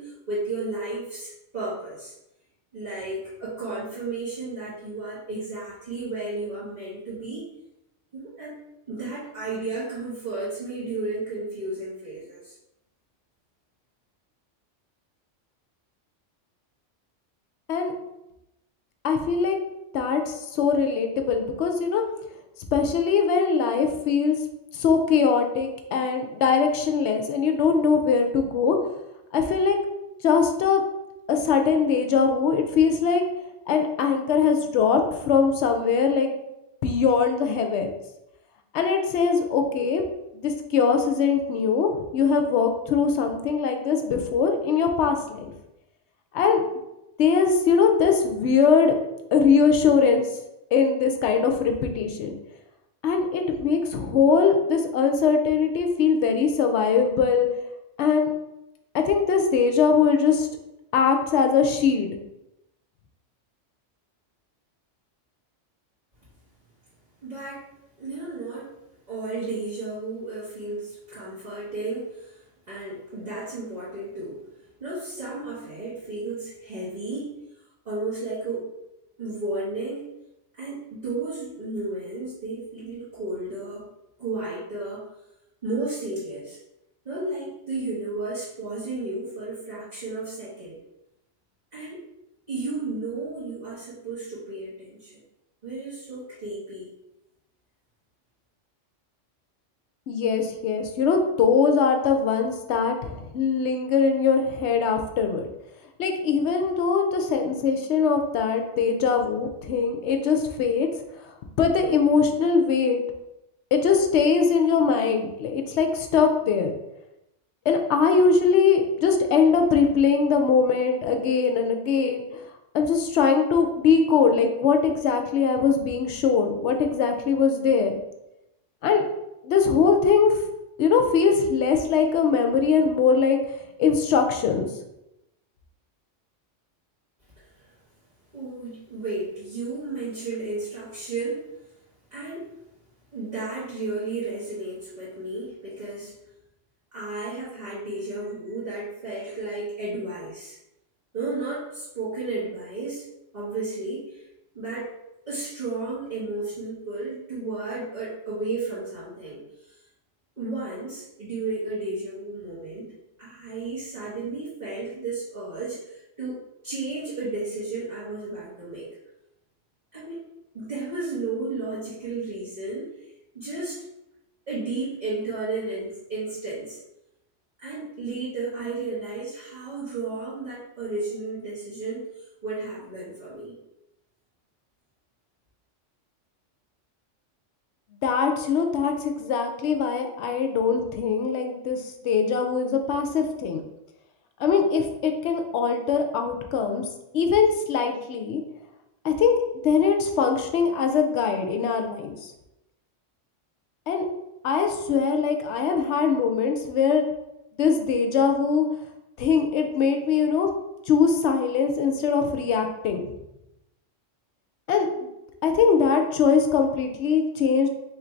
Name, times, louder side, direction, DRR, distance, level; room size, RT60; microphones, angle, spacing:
voice 1, 0.0-2.1 2.7-7.5 8.1-8.6 8.9-12.6 67.2-67.7 68.0-68.7 69.1-72.4 72.7-74.4 74.8-77.4 77.8-78.7 79.2-80.0 80.5-83.9 84.2-85.1 85.6-86.6 87.0-90.8 91.7-92.1 92.5-95.2 95.6-96.9 137.5-137.7 138.3-141.5 142.1-142.5 143.1-146.1 146.9-150.6 151.1-153.1 153.3-154.2 154.5-154.9 155.3-159.8 160.4-162.9 163.2-169.0 169.9-170.3 170.5-172.9 173.3-173.8 174.5-176.8 177.6-183.5, right 3 dB, 40° right, -10 dB, 1.2 m, -33 dB
voice 2, 19.0-19.6 19.9-22.0 22.7-24.4 24.7-28.8 29.3-29.8 30.2-30.8 31.3-33.2 33.7-36.3 36.8-37.9 38.7-40.0 40.3-45.5 46.3-46.6 47.2-48.9 49.3-50.2 50.7-52.3 53.0-57.5 58.0-58.3 58.9-60.5 60.9-62.2 100.1-105.5 106.0-110.9 111.6-113.0 113.7-116.7 117.7-122.4 122.7-128.0 128.8-129.1 129.4-130.4 130.8-133.4 133.8-134.7 188.0-193.6 194.4-196.8 197.1-198.4 199.0-199.4 199.6-202.2 203.9-204.0 204.4-207.0 207.6-208.7 209.2-210.5 210.9-213.0 214.7-215.1 215.4-217.7, left 6 dB, 70° left, 5 dB, 0.8 m, -21 dB
3.0 x 2.5 x 4.4 m, 0.88 s
omnidirectional pair, 1.3 m